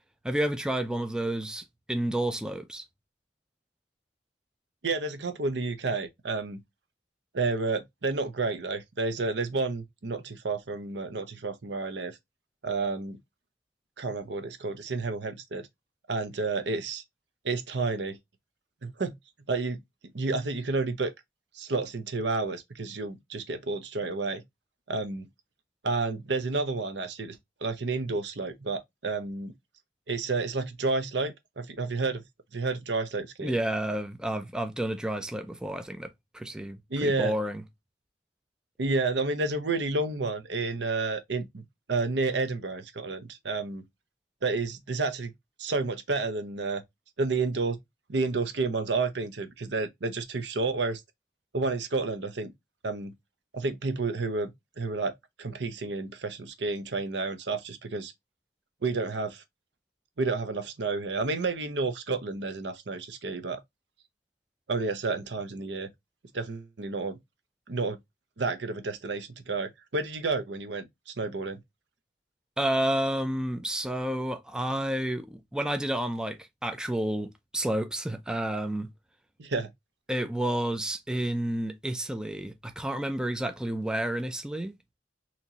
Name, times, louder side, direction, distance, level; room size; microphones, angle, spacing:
voice 1, 0.2-2.8 33.4-37.6 72.6-78.9 80.1-84.8, right 1 dB, 5° right, 0.4 m, -30 dB
voice 2, 4.8-6.6 7.3-12.2 12.6-13.2 14.0-15.7 16.1-17.0 17.4-18.2 18.8-19.1 19.5-19.8 20.1-21.1 21.5-24.4 24.9-25.3 25.8-29.5 30.1-32.2 32.5-33.6 36.9-37.3 38.8-41.6 41.9-43.8 44.4-45.3 45.6-46.8 47.2-47.8 48.1-51.0 51.5-52.5 52.8-53.1 53.5-54.5 54.8-55.1 55.4-58.1 58.8-59.4 60.2-63.6 64.7-65.9 66.3-67.2 67.7-68.0 68.4-71.6 79.4-79.7, right 3 dB, 70° right, 0.8 m, -30 dB
4.2 x 3.0 x 2.8 m
head